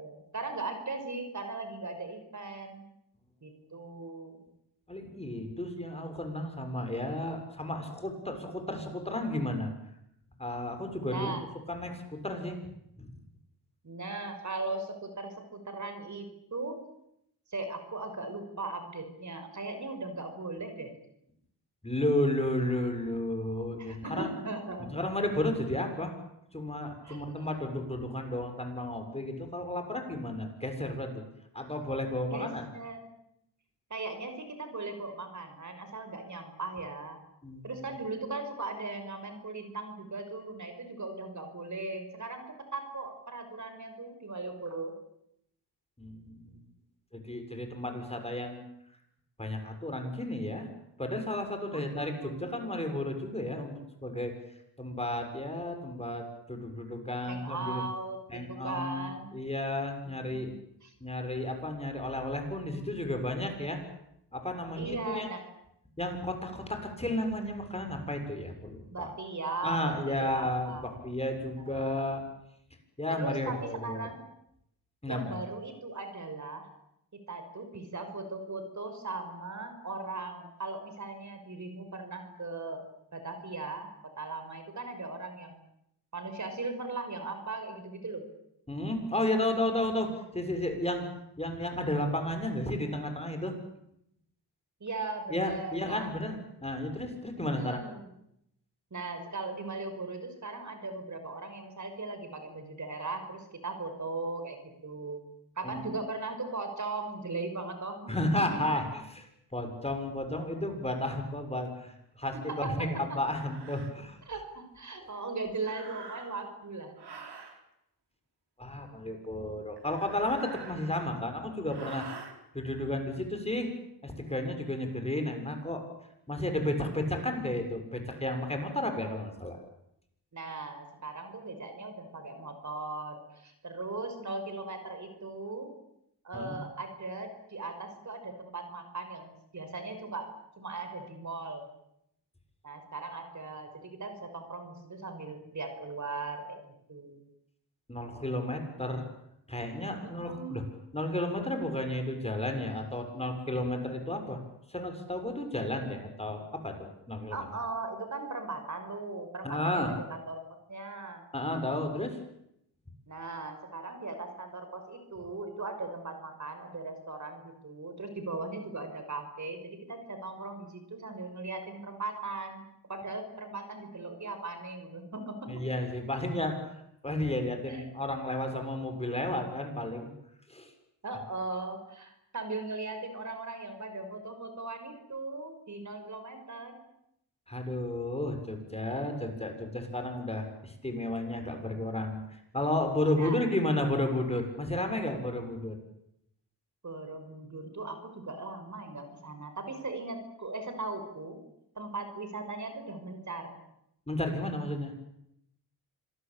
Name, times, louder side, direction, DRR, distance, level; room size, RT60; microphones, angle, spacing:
voice 1, 0.0-2.8 3.4-4.4 11.1-11.5 13.8-16.8 17.5-20.9 23.8-24.9 27.0-27.2 32.3-33.1 33.9-37.2 37.6-44.9 51.7-52.6 57.2-59.4 60.0-60.9 64.8-65.4 68.9-70.9 71.6-72.0 73.1-74.2 75.1-76.7 77.1-82.8 83.1-83.9 84.2-85.6 86.1-88.3 94.8-96.1 97.3-98.1 98.9-105.2 105.6-108.8 112.3-113.2 114.3-117.0 130.3-135.7 136.2-141.7 142.6-146.6 146.9-147.2 150.0-150.6 157.3-160.4 160.7-161.2 163.1-172.6 172.9-175.6 177.7-177.8 181.0-186.8 193.2-193.4 196.8-201.4 201.8-203.6, right 3 dB, 45° right, 8 dB, 5.8 m, -38 dB
voice 2, 4.9-9.7 10.4-12.6 13.0-13.2 21.8-24.3 24.9-26.2 26.5-31.2 31.5-32.7 37.4-37.8 46.0-46.6 47.1-48.6 49.4-50.7 51.0-54.3 54.8-57.8 58.3-60.5 61.0-63.8 64.3-65.3 66.0-69.1 69.6-72.2 73.0-74.1 75.0-75.2 88.7-91.1 91.4-93.6 95.3-97.8 105.6-106.0 108.1-108.9 109.5-112.9 113.1-114.2 118.6-122.1 122.5-123.7 124.0-125.8 126.3-129.6 136.3-136.6 147.9-149.1 149.5-150.6 150.9-154.4 154.7-157.5 159.4-159.9 161.3-162.2 175.5-176.7 177.0-180.1 180.5-180.7 187.5-195.8 204.1-204.9, left 1 dB, 15° left, 5 dB, 6.8 m, -33 dB
sound 1, 112.5-112.7 113.4-113.9 115.6-116.5 117.0-117.6 119.8-121.2 121.6-122.3, right 5 dB, 75° right, 4.3 m, -46 dB
26.0 x 21.5 x 8.8 m, 0.78 s
cardioid pair, 70°, 40 cm